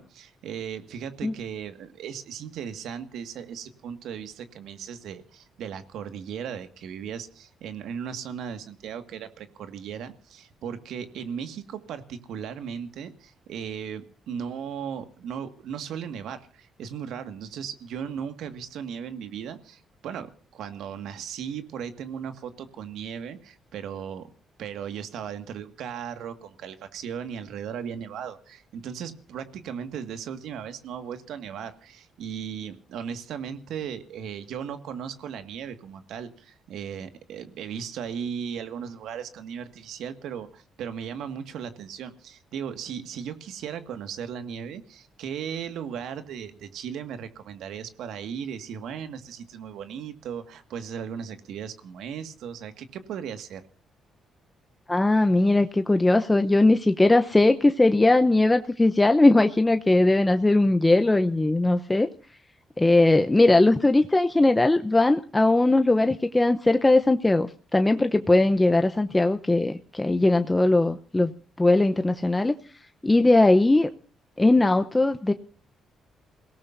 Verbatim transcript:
Eh, fíjate Mm. que es es interesante ese ese punto de vista que me dices de de la cordillera, de que vivías en en una zona de Santiago que era precordillera, porque en México particularmente, eh, no no no suele nevar, es muy raro. Entonces, yo nunca he visto nieve en mi vida. Bueno, cuando nací, por ahí tengo una foto con nieve, pero pero yo estaba dentro de un carro con calefacción y alrededor había nevado. Entonces, prácticamente desde esa última vez no ha vuelto a nevar. Y honestamente, eh, yo no conozco la nieve como tal. Eh, eh, he visto ahí algunos lugares con nieve artificial, pero, pero me llama mucho la atención. Digo, si, si yo quisiera conocer la nieve, ¿qué lugar de, de Chile me recomendarías para ir y decir, bueno, este sitio es muy bonito, puedes hacer algunas actividades como esto? O sea, ¿qué, qué podría hacer? Ah, mira, qué curioso. Yo ni siquiera sé qué sería nieve artificial. Me imagino que deben hacer un hielo y no sé. Eh, mira, los turistas en general van a unos lugares que quedan cerca de Santiago, también porque pueden llegar a Santiago, que, que ahí llegan todos los, los vuelos internacionales, y de ahí en auto, de-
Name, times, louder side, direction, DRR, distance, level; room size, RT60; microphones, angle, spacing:
voice 1, 0.0-24.3 24.6-53.6, right 8 dB, 80° right, 9 dB, 1.9 m, -37 dB
voice 2, 54.9-62.1 62.8-71.3 71.6-72.5 73.0-73.9 74.4-75.3, left 2 dB, 15° left, 7 dB, 0.9 m, -20 dB
27.5 x 18.0 x 2.7 m, 0.40 s
cardioid pair, 90°, 0 cm